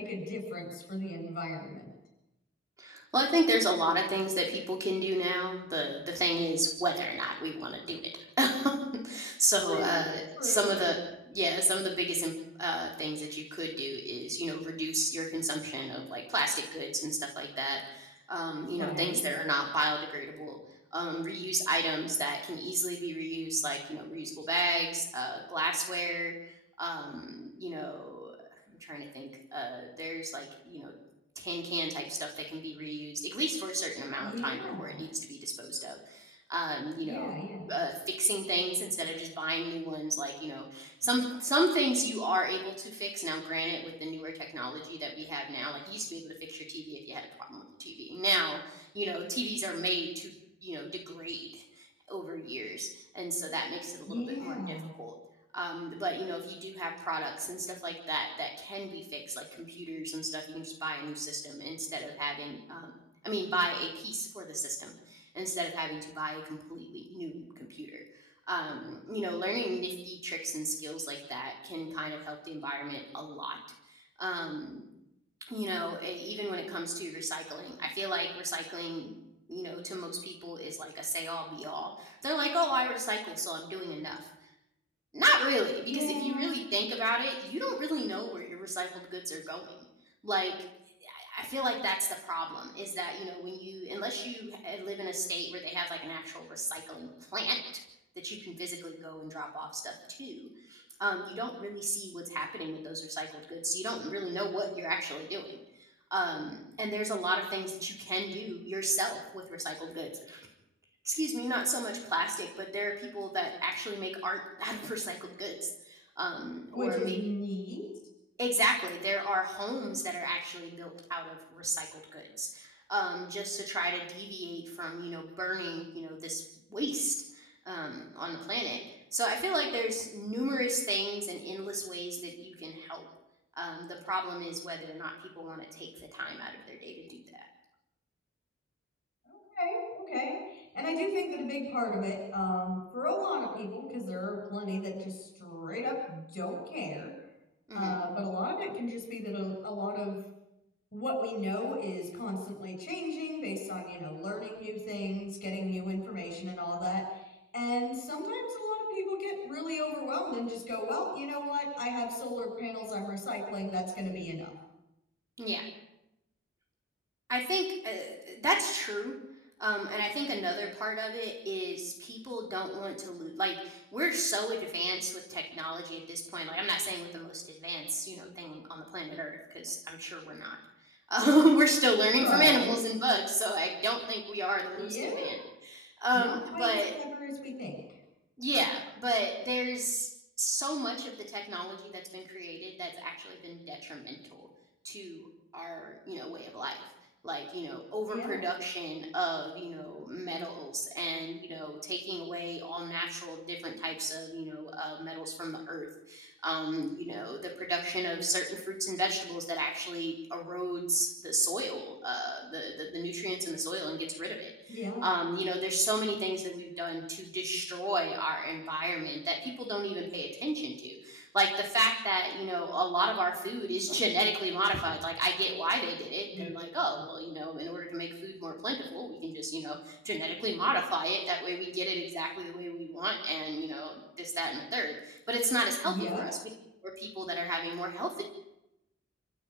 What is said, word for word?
a difference for the environment? Well, I think there's a lot of things that people can do now. The the thing is whether or not we want to do it. so True, uh, some of true. the yeah, some of the biggest im- uh, things that you could do is you know reduce your consumption of like plastic goods and stuff like that. Um, you know things that Okay. are not biodegradable. Um, reuse items that can easily be reused, like you know reusable bags, uh, glassware. Um, you know, I'm trying to think. Uh, there's like you know tin can type stuff that can be reused at least for a certain amount of time before it Yeah. needs to be disposed of. Um, you know, Yeah, yeah. uh, fixing things instead of just buying new ones. Like you know, some some things you are able to fix now. Granted, with the newer technology that we have now, like you used to be able to fix your T V if you had a problem with the T V. Now, you know, T Vs are made to you know degrade over years, and so that makes it a little bit more Yeah. difficult. Um, but you know, if you do have products and stuff like that that can be fixed, like computers and stuff, you can just buy a new system instead of having, um, I mean, buy a piece for the system instead of having to buy a completely new computer. Um, you know, learning nifty tricks and skills like that can kind of help the environment a lot. Um, you know, e- even when it comes to recycling, I feel like recycling, you know, to most people is like a say all be all. They're like, oh, I recycle, so I'm doing enough. Not really, because if you Yeah. really think about it, you don't really know where your recycled goods are going. Like, I I feel like that's the problem is that, you know, when you, unless you uh, live in a state where they have like an actual recycling plant that you can physically go and drop off stuff to, um, you don't really see what's happening with those recycled goods. So you don't really know what you're actually doing. Um, and there's a lot of things that you can do yourself with recycled goods. Excuse me, not so much plastic, but there are people that actually make art out of recycled goods. Um, Which or is maybe neat. exactly, there are homes that are actually built out of recycled goods, um, just to try to deviate from, you know, burning, you know, this waste um, on the planet. So I feel like there's numerous things and endless ways that you can help. Um, the problem is whether or not people want to take the time out of their day to do that. Okay, okay. And I do think that a big part of it, um, for a lot of people, because there are plenty that just straight up don't care, hmm uh, but a lot of it can just be that a, a lot of what we know is constantly changing based on, you know, learning new things, getting new information and all that. And sometimes a lot of people get really overwhelmed and just go, well, you know what? I have solar panels I'm recycling. That's going to be enough. Yeah. I think uh, that's true. Um, and I think another part of it is people don't want to lose. Like we're so advanced with technology at this point. Like I'm not saying with the most advanced, you know, thing on the planet Earth, because I'm sure we're not. Um, we're still learning from Right. animals and bugs, so I don't think we are the most Yeah. advanced. Um, Not quite as but clever as we think. yeah, but there's so much of the technology that's been created that's actually been detrimental to our, you know, way of life. Like, you know, Yeah. overproduction of, you know, metals and, you know, taking away all natural different types of, you know, uh, metals from the earth. Um, you know, the production of certain fruits and vegetables that actually erodes the soil, uh, the, the, the nutrients in the soil and gets rid of it. Yeah. Um, you know, there's so many things that we've done to destroy our environment that people don't even pay attention to. Like the fact that, you know, a lot of our food is genetically modified. Like I get why they did it. They're like, oh, well, you know, in order to make food more plentiful, we can just, you know, genetically modify it. That way we get it exactly the way we want and, you know, this, that, and the third. But it's not as healthy for Yep. us. We, we're people that are having more health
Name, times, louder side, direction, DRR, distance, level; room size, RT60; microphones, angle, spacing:
voice 1, 0.0-1.9 9.6-10.1 10.4-10.7 18.8-19.2 34.2-35.1 37.0-37.8 54.1-54.9 85.9-86.5 116.7-117.8 139.3-147.1 147.7-150.2 150.9-164.5 182.2-182.7 184.7-185.3 186.1-188.0 198.1-198.4 214.7-215.1 226.3-226.5 235.8-236.2, left 1 dB, 50° left, 4 dB, 7.9 m, -35 dB
voice 2, 2.8-8.0 8.4-12.3 12.6-20.6 20.9-28.3 28.7-30.9 31.4-37.4 37.6-47.2 47.5-50.3 50.6-52.9 53.1-55.1 55.5-62.9 63.2-73.6 73.9-74.8 75.5-79.1 79.5-84.2 85.1-89.7 90.2-90.5 91.0-97.8 98.2-99.9 100.2-105.6 106.1-110.5 111.0-115.6 115.9-117.1 118.4-126.4 126.7-133.1 133.6-135.1 135.4-137.2 147.7-147.9 165.4-165.7 167.3-169.1 169.6-180.6 181.1-186.9 188.4-190.1 190.4-194.5 194.8-195.3 195.5-196.8 197.2-236.3 237.0-238.2, right 1 dB, 20° right, 1 dB, 4.1 m, -33 dB
27.5 x 15.5 x 8.8 m, 0.85 s
head